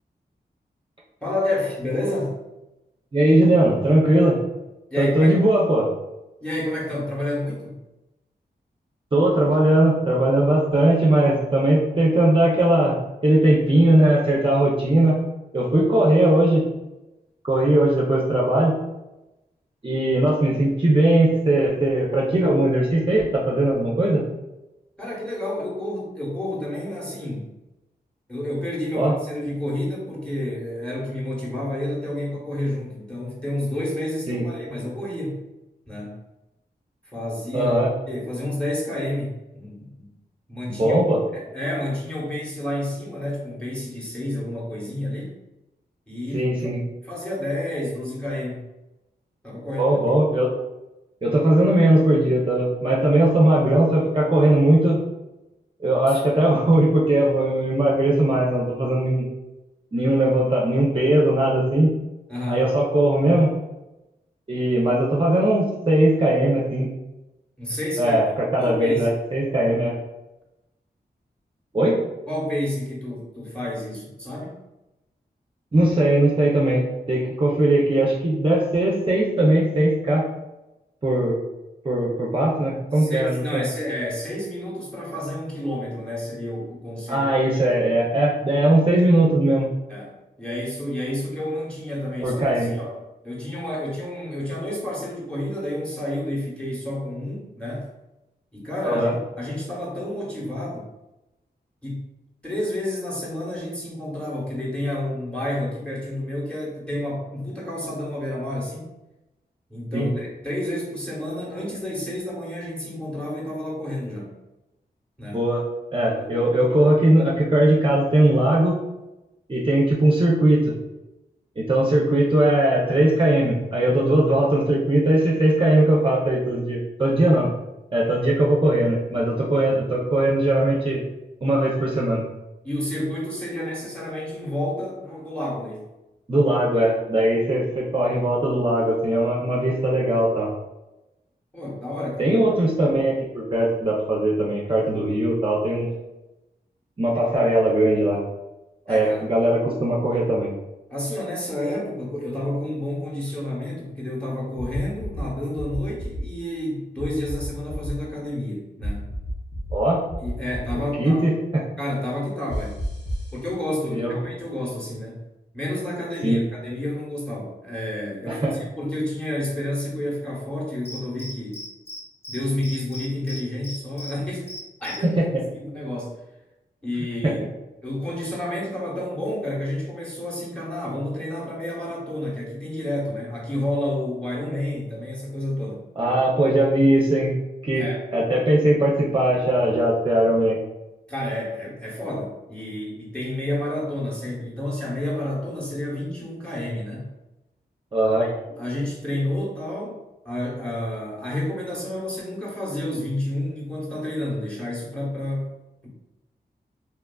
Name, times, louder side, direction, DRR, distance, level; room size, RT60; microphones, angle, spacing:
voice 1, 1.2-2.3 4.9-5.4 6.4-7.8 25.0-27.5 28.3-35.5 35.9-36.2 37.1-37.7 38.1-40.1 40.5-41.0 41.3-45.4 46.1-46.5 47.0-48.6 49.4-50.0 56.0-56.4 62.3-62.6 67.6-68.2 68.6-69.1 72.3-74.6 82.9-87.3 87.5-87.6 89.9-93.0 93.2-97.9 98.5-100.8 101.8-102.1 102.4-108.9 109.7-114.4 115.2-115.4 116.0-116.3 129.4-129.5 132.6-135.8 141.5-142.6 148.9-149.3 150.9-159.1 160.2-161.3 161.8-162.8 163.3-165.2 165.5-171.6 172.3-174.5 174.8-175.3 175.5-176.1 176.8-177.4 177.8-185.8 187.7-188.0 191.1-197.1 198.1-200.0 200.2-205.5 205.8-205.9, left 1 dB, 5° left, -4 dB, 0.9 m, -30 dB
voice 2, 3.1-4.4 5.0-5.9 9.1-15.2 15.5-16.6 17.4-18.7 19.8-24.2 28.9-29.1 34.3-34.4 37.5-37.9 40.8-41.2 46.3-46.8 49.8-50.5 51.2-55.0 55.8-59.2 59.9-61.9 62.5-63.5 64.5-66.9 68.0-68.3 68.5-69.9 71.7-72.0 75.7-80.2 81.0-81.4 81.8-83.7 87.1-89.7 92.2-92.7 98.8-99.1 109.9-110.1 115.3-115.6 115.9-118.8 119.5-120.7 121.6-127.5 127.9-131.0 131.4-132.2 136.3-140.5 142.2-145.9 147.0-148.2 148.9-150.5 159.7-160.0 161.0-161.3 163.9-164.2 166.2-166.4 168.2-168.5 175.0-175.3 177.2-177.3 186.0-187.3 187.6-187.8 188.1-190.6 197.9-198.3, right 1 dB, 30° right, -5 dB, 0.5 m, -19 dB
sound 1, 154.6-155.2 155.6-156.2 157.0-157.9 158.8-159.8 160.1-160.7 162.5-163.3, equal, 70° left, 0.8 m, -30 dB
Cricket, 170.9-172.0 172.2-172.4 172.6-174.1 174.5-175.0, left 1 dB, 35° left, 0.5 m, -36 dB
2.9 x 2.3 x 2.2 m, 0.96 s
wide cardioid pair, 65°, 18 cm